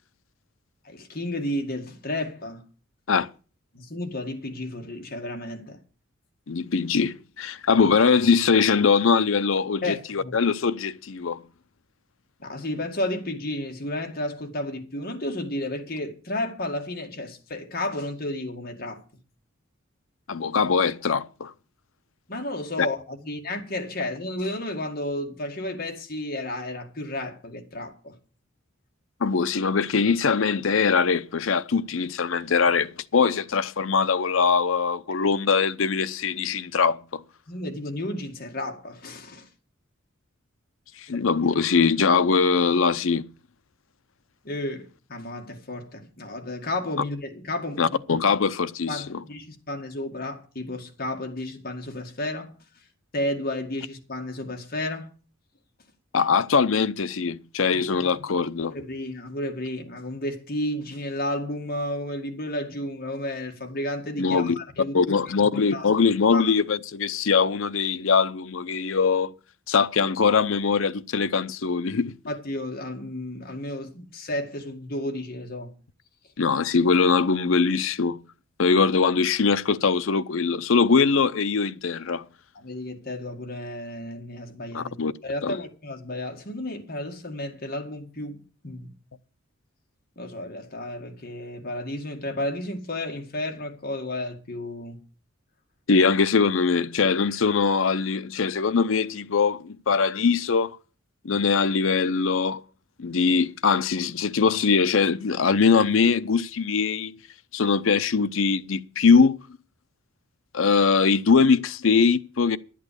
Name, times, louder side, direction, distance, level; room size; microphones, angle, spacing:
voice 1, 0.8-2.6 3.7-5.8 9.8-10.3 12.4-19.0 22.3-28.2 32.4-32.5 33.2-33.3 37.5-39.5 41.1-41.2 44.4-48.0 48.9-52.6 53.1-55.1 57.7-58.1 58.7-65.2 65.7-65.9 66.3-66.5 72.3-75.7 82.5-85.0 85.2-88.9 90.2-95.0, left 1 dB, 45° left, 2.0 m, -32 dB
voice 2, 6.5-11.4 20.3-21.5 22.8-22.9 29.2-37.2 41.0-43.3 47.8-49.2 56.1-58.8 64.2-64.6 64.9-69.3 69.7-72.1 76.4-78.2 78.6-82.2 84.7-85.1 85.4-85.6 95.9-100.8 101.2-102.6 103.0-107.2 107.5-109.4 110.5-112.6, left 5 dB, 75° left, 0.6 m, -22 dB
11.5 x 8.5 x 6.8 m
head